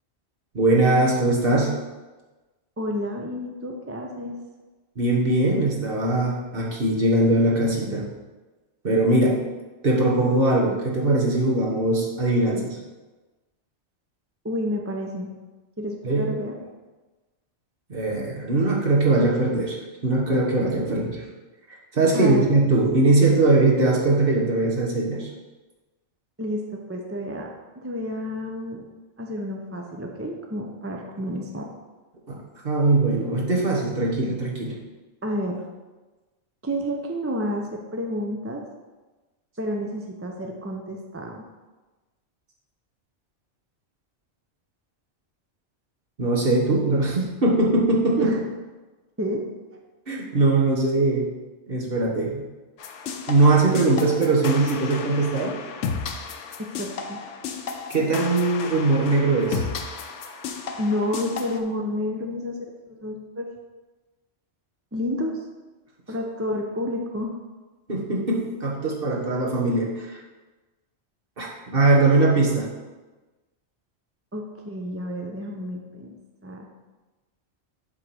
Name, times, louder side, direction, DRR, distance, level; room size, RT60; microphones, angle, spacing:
voice 1, 0.5-1.7 4.9-8.0 8.8-9.4 9.8-12.8 16.0-16.3 17.9-19.8 20.0-21.1 21.9-25.3 32.3-32.4 32.6-34.8 46.2-48.3 50.1-51.2 51.7-52.4 53.3-55.6 57.9-59.6 67.9-70.2 71.4-72.7, right 2 dB, 55° right, -3 dB, 1.6 m, -21 dB
voice 2, 2.8-4.4 14.4-15.3 15.8-16.5 22.1-22.5 26.4-27.5 27.8-28.8 29.2-31.7 35.2-35.6 36.6-38.6 39.6-41.4 48.2-48.4 49.2-49.4 56.6-57.2 60.8-63.5 64.9-65.3 66.1-67.3 74.3-76.2 76.4-76.7, left 1 dB, 15° right, 1 dB, 0.6 m, -30 dB
sound 1, 52.8-61.6, left 5 dB, 90° left, 1.0 m, -33 dB
7.7 x 3.8 x 6.2 m, 1.2 s
omnidirectional pair, 1.2 m